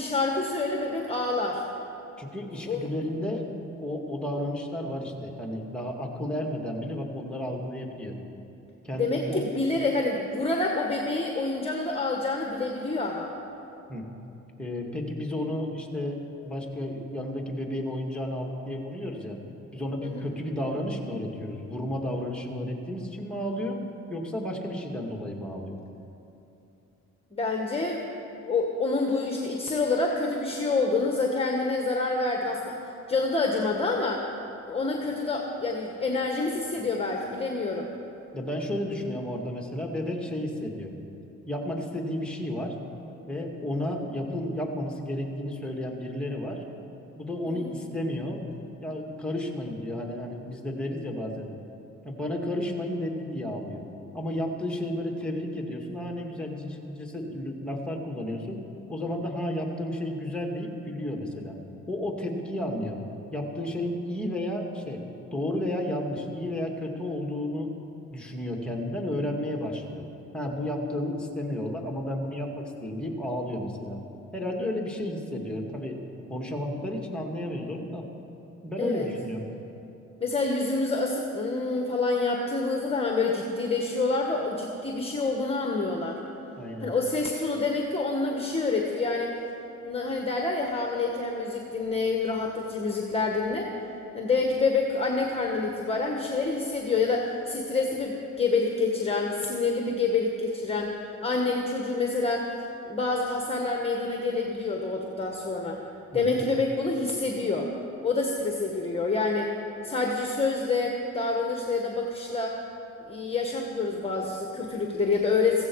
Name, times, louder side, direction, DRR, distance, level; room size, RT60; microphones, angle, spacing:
voice 1, 0.0-1.6 2.7-2.9 9.0-13.3 20.0-20.2 27.3-28.0 28.4-32.8 33.1-34.2 34.6-37.9 47.5-47.7 78.8-79.1 80.2-86.2 86.8-89.3 89.8-93.7 94.1-100.9 101.2-102.5 102.8-105.8 106.1-107.7 108.0-109.5 109.8-112.6 113.1-115.6, left 3 dB, 20° left, 1 dB, 1.4 m, -27 dB
voice 2, 2.2-3.5 3.8-8.2 8.8-9.4 13.9-14.1 14.6-19.4 19.7-23.8 24.1-25.8 38.3-40.9 41.5-42.8 43.3-46.6 47.2-48.4 48.7-51.5 52.0-53.9 54.1-58.6 58.9-61.6 61.9-63.0 63.3-65.0 65.3-67.7 68.1-70.0 70.3-74.0 74.3-76.0 76.3-78.1 78.6-79.4 86.6-86.9 106.1-106.4, left 1 dB, 5° left, 1 dB, 2.2 m, -32 dB
15.5 x 15.5 x 4.8 m, 2.8 s
cardioid pair, 90°, 30 cm